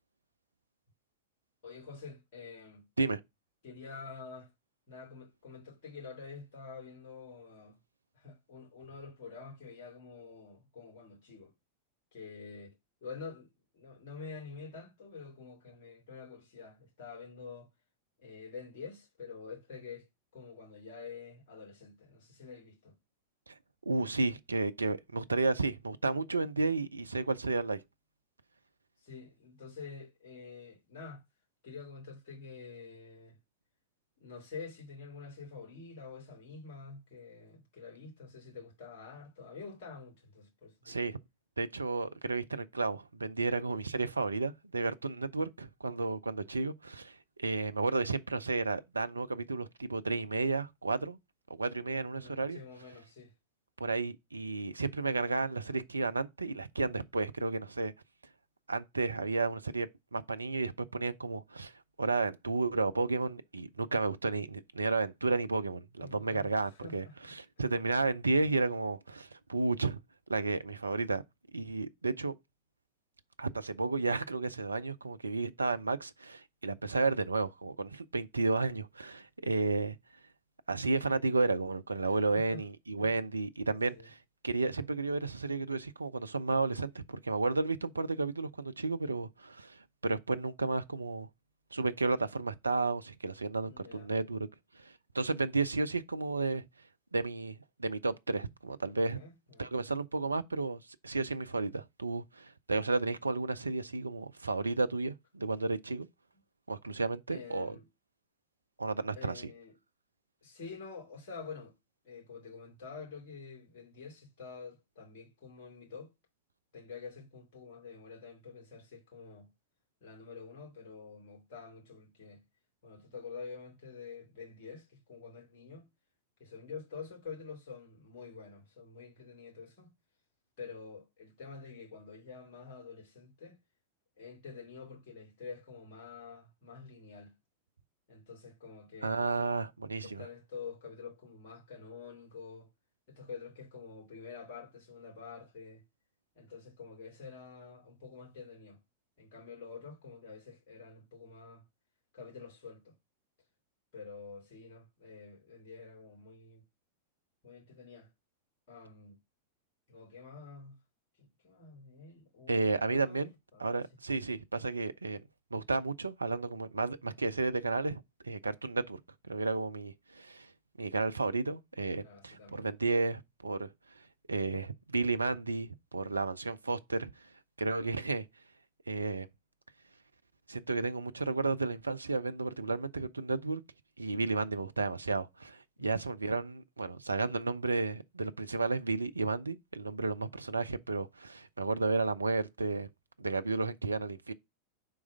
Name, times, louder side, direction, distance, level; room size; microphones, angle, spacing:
voice 1, 1.6-2.9 3.6-4.5 4.9-7.8 8.1-11.5 12.1-12.8 13.0-17.7 18.2-20.1 20.3-23.0 29.0-31.2 31.6-33.4 34.2-41.1 52.1-53.3 66.0-67.7 82.0-82.6 83.0-83.1 83.9-84.1 93.7-94.1 98.9-99.7 107.3-107.9 109.1-109.7 110.4-111.7 112.0-116.1 116.7-119.5 120.0-122.4 122.8-125.9 126.4-129.9 130.6-133.6 134.2-137.4 138.1-139.5 140.0-142.7 143.1-145.8 146.3-148.8 149.2-151.6 152.1-153.0 153.9-156.6 157.4-158.1 158.7-159.2 159.9-160.8 161.2-163.7 172.0-172.7 185.8-186.0, left 5 dB, 50° left, 2.6 m, -47 dB
voice 2, 23.9-27.8 40.9-41.2 41.6-51.2 51.5-52.6 53.8-57.9 58.7-61.7 62.0-70.0 70.3-71.2 71.5-72.4 73.4-80.0 80.7-84.2 84.4-91.3 91.7-94.4 94.8-96.7 97.1-99.2 99.6-106.1 106.7-107.8 108.8-109.5 139.0-140.2 162.5-163.3 163.6-165.2 165.5-169.0 169.3-170.5 170.8-173.7 174.3-177.1 177.6-178.2 178.9-179.3 180.5-183.6 184.0-192.9 193.2-194.3, right 3 dB, 80° right, 0.4 m, -32 dB
4.8 x 3.9 x 5.2 m
figure-of-eight pair, 90°, 0 cm